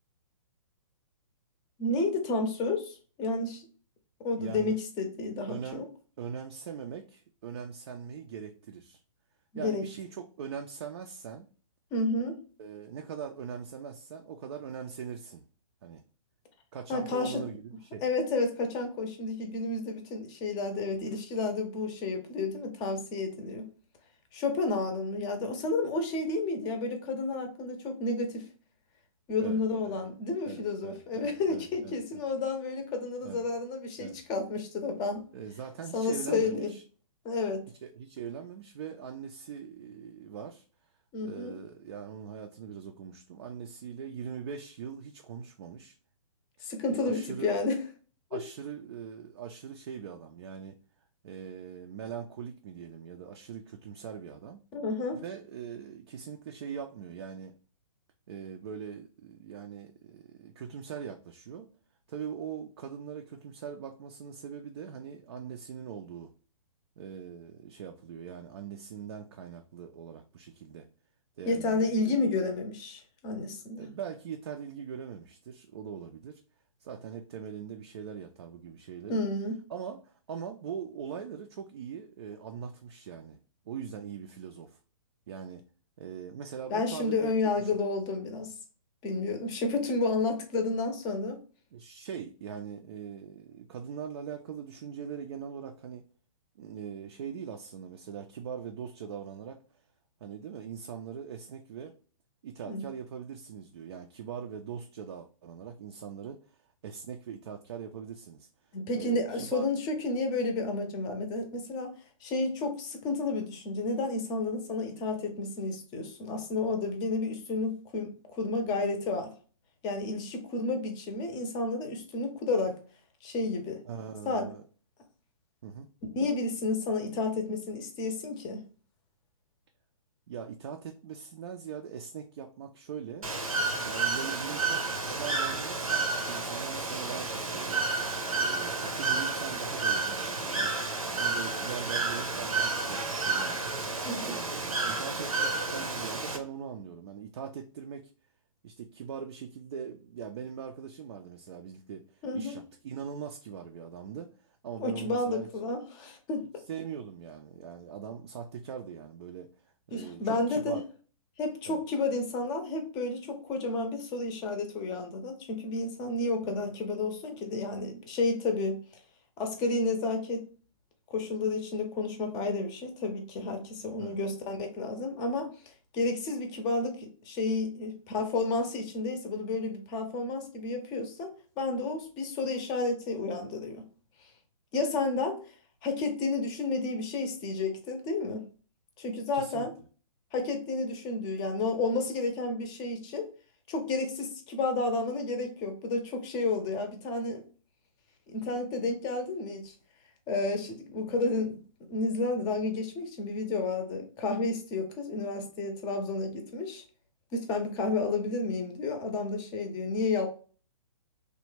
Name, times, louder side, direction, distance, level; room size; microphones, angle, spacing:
voice 1, 1.8-3.7 4.2-5.9 9.5-9.8 11.9-12.4 16.9-17.4 18.0-23.7 24.3-28.5 29.3-35.2 35.9-36.7 37.2-37.6 41.1-41.6 46.6-47.8 48.3-48.4 54.7-55.2 71.5-73.9 79.1-79.6 86.7-88.5 89.0-91.4 102.7-102.8 108.7-111.9 112.2-119.3 119.8-122.8 123.2-123.8 124.3-124.5 126.2-128.6 144.0-144.4 152.2-152.6 154.8-156.5 159.9-160.8 161.4-168.8 169.4-170.5 171.1-175.5 175.9-181.3 181.6-183.8 184.7-185.4 185.8-188.5 189.0-189.7 190.3-193.3 193.7-197.4 198.3-199.7 200.3-201.6 201.9-206.8 207.3-210.3, left 3 dB, 25° left, 0.6 m, -31 dB
voice 2, 4.4-4.8 5.5-5.9 6.2-9.0 9.5-11.5 12.6-15.4 15.8-16.0 16.7-18.0 29.4-30.0 30.5-32.0 33.2-33.4 34.0-34.2 35.3-36.8 37.8-40.6 41.2-46.0 46.9-47.6 48.3-50.8 51.2-54.6 55.1-57.6 58.3-61.7 62.1-66.3 67.0-70.9 71.4-72.1 73.8-76.4 76.8-79.2 79.7-83.4 83.7-84.8 85.3-85.6 86.0-87.7 91.7-96.1 96.6-99.6 100.2-102.0 102.4-108.5 108.9-109.7 123.9-124.6 125.6-125.9 130.3-133.3 133.9-137.9 138.4-143.6 144.2-148.1 148.6-155.5 156.7-160.8 161.7-161.8 166.4-166.6 174.0-174.2 189.3-189.7, right 7 dB, 50° right, 0.4 m, -41 dB
Bird / Water, 133.2-146.4, right 3 dB, 85° right, 0.8 m, -31 dB
3.1 x 2.2 x 3.2 m
figure-of-eight pair, 125°, 18 cm